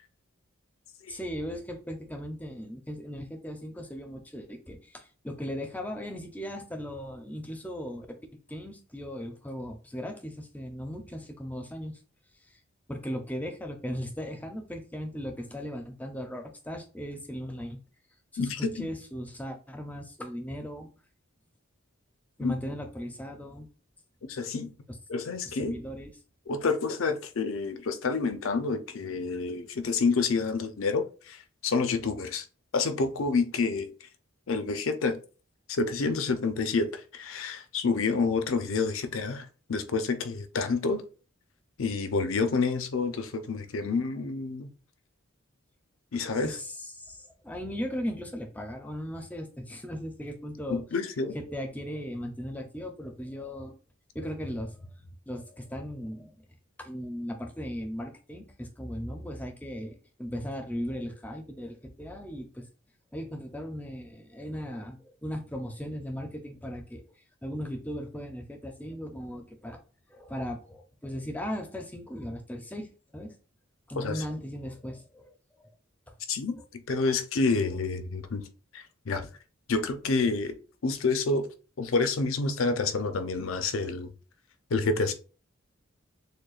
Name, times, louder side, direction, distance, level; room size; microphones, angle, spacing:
voice 1, 1.1-12.0 12.4-12.6 12.9-17.8 18.3-20.9 22.4-23.7 25.5-26.1 46.4-50.9 51.3-53.7 54.1-56.5 56.8-62.7 63.1-69.8 70.1-73.4 73.9-75.7 76.1-76.2 76.6-76.7, equal, 10° left, 0.5 m, -37 dB
voice 2, 18.4-18.9 22.4-22.5 24.3-24.7 25.1-25.7 26.5-32.5 32.7-33.9 34.5-35.2 35.7-41.0 41.8-44.7 46.1-46.5 50.7-51.4 74.0-74.2 76.3-78.4 78.7-79.3 79.7-80.6 80.8-81.5 81.8-84.1 84.7-85.1, left 4 dB, 75° left, 0.6 m, -28 dB
6.5 x 2.2 x 2.4 m
head